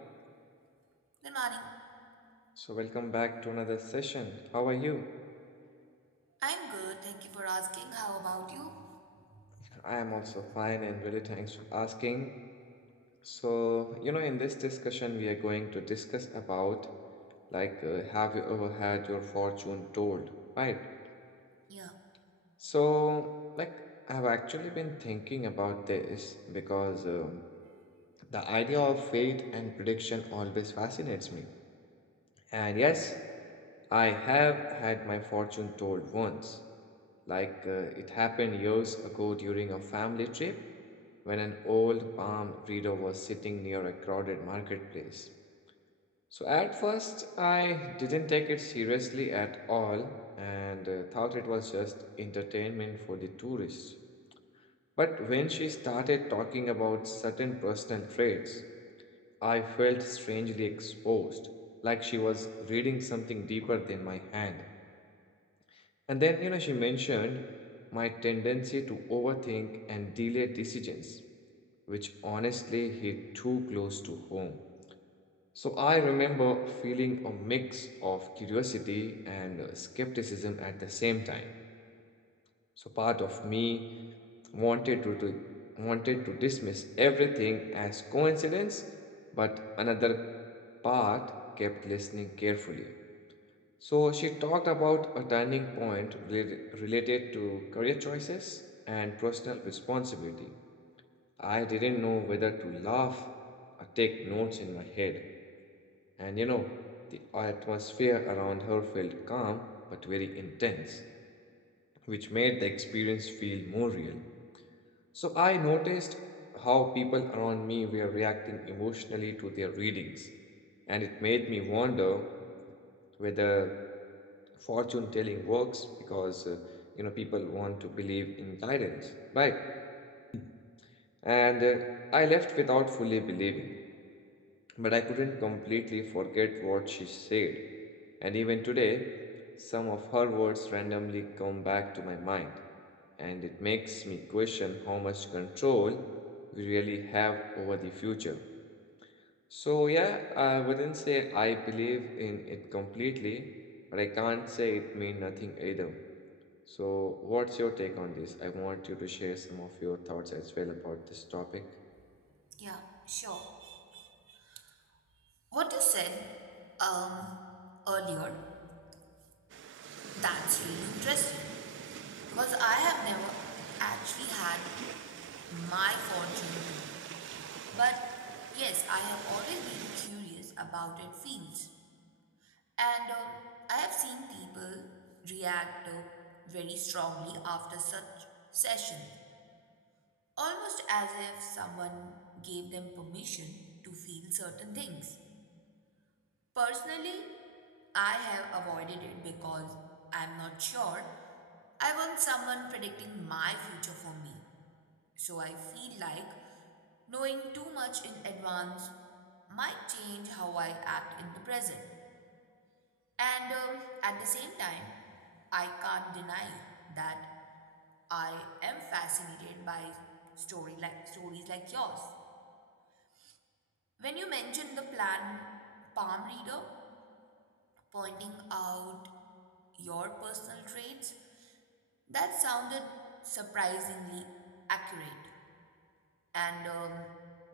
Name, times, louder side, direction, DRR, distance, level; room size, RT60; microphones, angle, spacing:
voice 1, 1.2-1.8 6.4-8.8 21.7-22.0 162.6-164.6 165.5-166.3 166.8-167.5 167.9-168.5 170.2-171.5 172.0-173.4 173.8-174.7 175.5-177.0 177.7-178.1 178.5-181.7 182.8-184.9 185.2-186.1 186.5-188.1 188.5-189.2 190.4-195.2 196.6-197.4 197.9-201.2 201.8-204.4 205.2-206.3 207.1-208.9 209.5-211.9 213.2-215.0 215.5-217.3 218.1-220.0 220.5-222.0 223.2-223.3 224.0-225.5 226.0-226.7 227.9-229.1 229.8-231.1 232.1-233.0 233.3-234.3 234.7-235.2 236.3-237.1, right 5 dB, 75° right, 6 dB, 0.8 m, -36 dB
voice 2, 2.6-5.0 9.7-12.3 13.2-16.9 17.5-20.3 20.6-20.8 22.6-23.3 23.6-23.7 24.1-27.4 28.3-31.5 32.5-33.2 33.9-36.6 37.3-40.6 41.3-45.3 46.3-53.9 55.0-58.6 59.4-61.4 61.8-64.6 66.1-67.4 67.9-71.2 71.9-74.6 75.6-81.5 83.0-83.9 84.5-85.4 85.8-88.8 89.3-90.2 90.8-91.2 91.6-92.9 93.8-98.6 98.9-100.5 101.4-103.3 104.0-105.2 106.2-106.7 107.1-111.0 112.1-114.2 115.1-116.2 116.5-120.3 120.9-122.2 123.2-123.7 124.7-126.6 127.0-129.5 130.3-130.4 131.2-131.8 132.1-133.7 134.8-137.6 138.2-139.1 139.6-142.5 143.2-146.0 146.5-148.4 149.5-153.5 153.9-155.9 156.7-161.6, left 3 dB, 25° left, 10 dB, 0.4 m, -32 dB
sound 1, 169.5-180.1, right 8 dB, 60° right, 0.3 m, -43 dB
20.0 x 6.9 x 4.8 m, 2.4 s
head